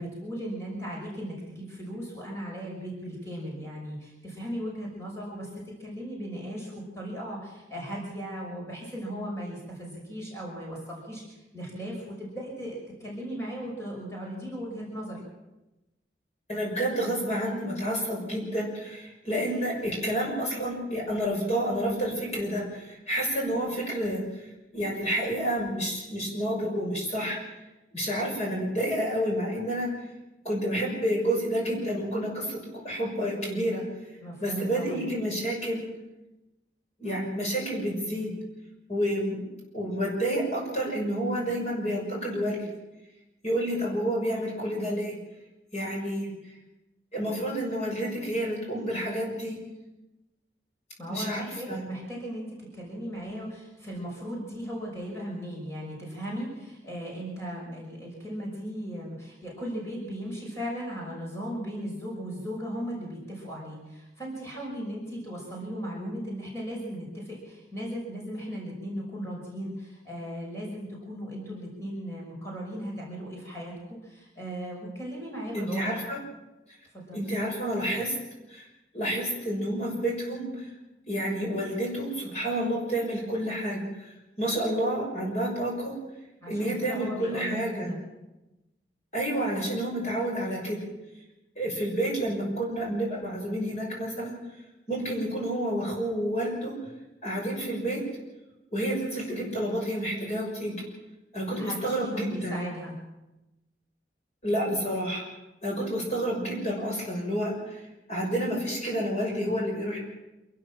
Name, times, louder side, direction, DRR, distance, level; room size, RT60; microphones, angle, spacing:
voice 1, 0.0-15.2 34.2-35.0 51.0-73.7 74.0-76.0 76.9-77.2 86.4-88.0 101.6-102.9, equal, 15° left, -3 dB, 5.8 m, -37 dB
voice 2, 16.5-27.4 27.9-29.9 30.4-33.8 34.4-35.9 37.0-38.3 38.9-39.4 39.7-42.7 43.4-45.2 45.7-46.5 47.1-49.6 51.1-51.9 75.5-76.2 77.1-78.2 78.5-78.7 78.9-80.7 81.1-86.0 86.5-87.9 89.1-90.8 91.6-94.4 94.9-96.7 97.2-98.1 98.7-100.8 101.3-102.5 104.4-105.2 105.6-110.0, right 1 dB, 40° left, -1 dB, 6.3 m, -29 dB
27.0 x 13.0 x 7.5 m, 1.0 s
head